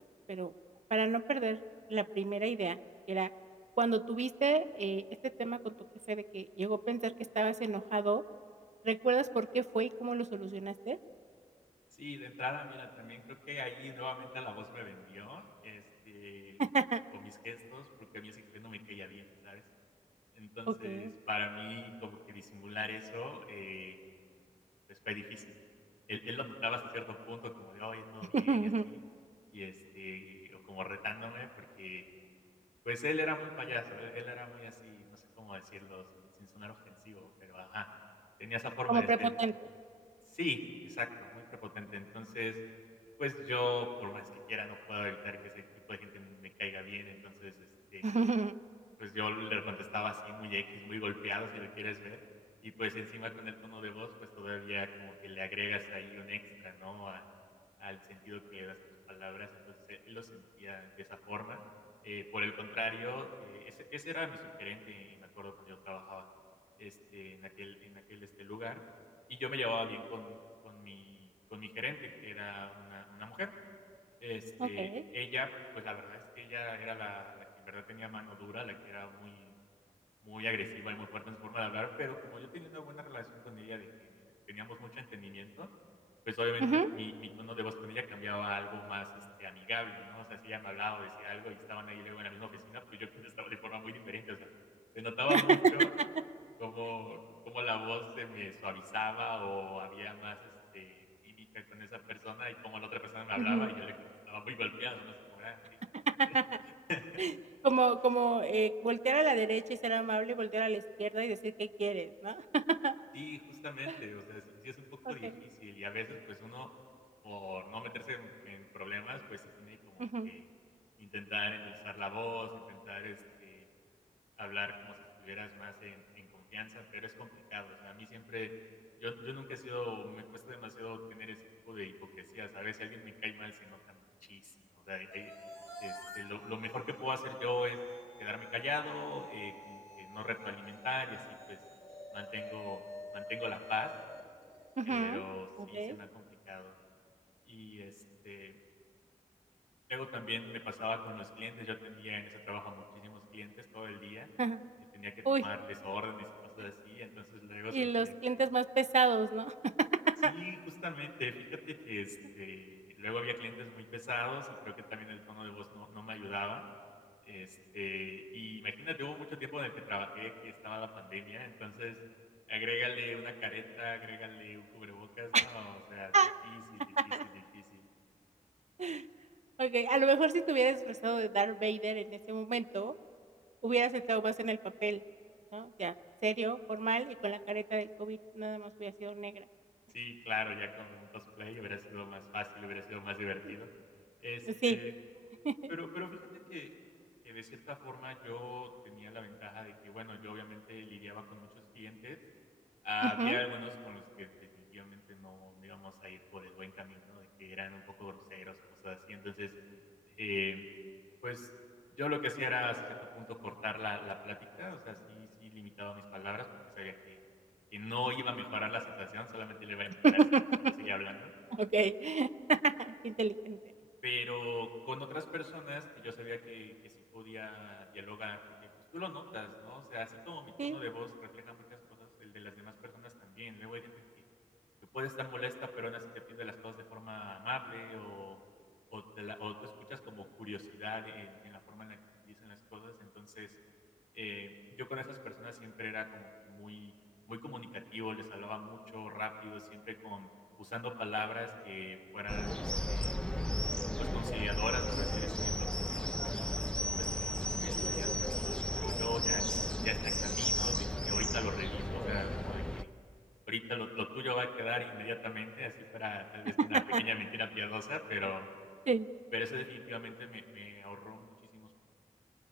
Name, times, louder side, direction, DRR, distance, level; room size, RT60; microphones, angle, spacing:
voice 1, 0.9-1.6 1.9-2.8 3.1-3.3 3.8-5.7 6.1-8.2 8.8-11.0 16.6-17.0 20.7-21.1 28.3-28.9 38.9-39.5 48.0-48.6 74.6-75.0 86.6-86.9 95.3-96.1 103.4-103.7 105.9-106.6 107.2-107.3 107.6-113.0 113.9-114.0 115.1-115.5 120.0-120.3 144.8-145.2 145.7-146.0 154.4-154.6 155.3-155.4 157.7-160.3 175.3-175.5 176.1-176.3 177.0-177.3 178.8-179.1 179.6-182.9 183.6-185.0 185.5-185.9 186.2-189.4 194.4-194.8 195.4-195.7 203.0-203.4 220.0-220.7 221.5-223.6 230.6-230.8 266.6-267.0 268.9-269.1, right 4 dB, 60° right, 12 dB, 0.7 m, -31 dB
voice 2, 12.0-16.6 17.4-19.6 20.4-24.0 24.9-25.6 26.1-28.7 29.5-32.1 32.8-37.9 38.4-39.3 40.3-42.6 43.2-47.6 47.9-48.1 49.0-52.2 52.6-57.2 57.8-58.8 59.1-59.6 59.9-61.6 62.0-66.2 66.8-68.8 69.3-70.4 70.6-73.5 74.2-79.5 80.2-84.1 84.5-85.7 86.3-89.1 89.4-94.5 94.9-95.9 96.6-97.2 97.5-103.9 104.3-105.8 106.9-107.2 113.1-116.7 117.2-120.4 121.0-123.6 124.4-124.9 125.2-128.5 129.0-131.4 131.7-134.0 134.3-134.5 134.9-135.3 135.8-137.8 138.2-141.2 141.5-141.6 142.1-142.8 143.1-143.9 144.8-146.7 147.5-147.9 148.2-148.5 149.9-154.3 154.9-155.1 155.4-156.2 156.5-157.8 158.0-158.1 160.2-160.6 160.8-166.6 167.3-172.0 172.5-176.1 176.4-176.8 177.5-177.8 189.9-193.7 194.2-194.9 195.7-196.2 196.5-196.7 197.2-201.5 201.7-202.2 202.8-204.3 204.6-208.6 208.8-209.5 210.2-210.6 211.2-211.5 212.0-216.5 216.8-217.2 217.7-220.2 220.8-221.3 224.0-228.4 228.9-231.6 232.0-233.9 234.9-238.4 238.9-242.0 242.2-243.5 244.1-246.9 247.3-250.3 250.6-252.6 252.9-253.2 254.0-256.5 257.0-259.4 259.8-262.9 263.5-268.5 269.3-271.8, left 2 dB, 80° left, 1 dB, 2.7 m, -41 dB
sound 1, 135.1-145.3, left 1 dB, 25° left, 2.1 m, -50 dB
sound 2, 252.3-262.8, left 1 dB, 5° left, 0.6 m, -35 dB
21.5 x 20.5 x 9.7 m, 2.2 s
wide cardioid pair, 40°, 14 cm